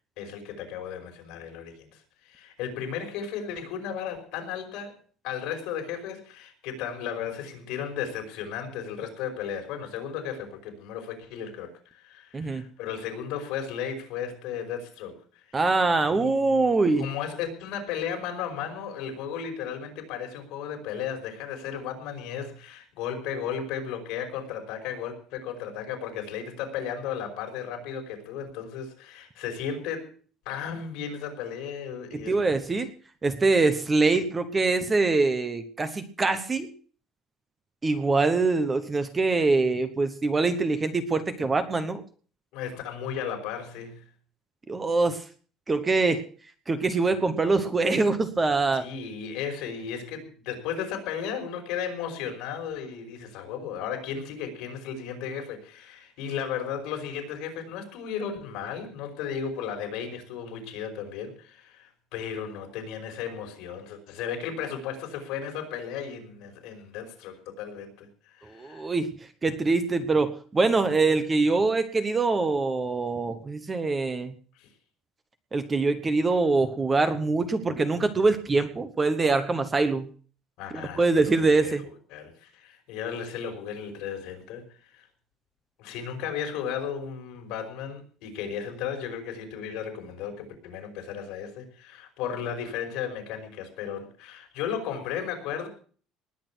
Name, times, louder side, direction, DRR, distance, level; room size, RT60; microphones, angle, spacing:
voice 1, 0.2-1.9 2.2-4.9 5.2-15.2 15.5-15.9 16.1-16.6 17.0-30.1 30.5-32.4 42.5-44.0 48.7-68.9 74.6-74.7 80.6-81.7 82.1-85.1 85.8-95.7, left 7 dB, 60° left, 4 dB, 5.4 m, -35 dB
voice 2, 12.3-12.6 15.5-17.1 32.3-32.9 33.2-36.7 37.8-42.0 44.7-45.2 45.7-46.2 46.7-48.9 68.5-69.1 69.4-74.3 75.5-80.1 81.0-81.8, right 3 dB, 15° right, 11 dB, 1.0 m, -24 dB
20.0 x 8.6 x 6.2 m, 0.43 s
cardioid pair, 180°, 0 cm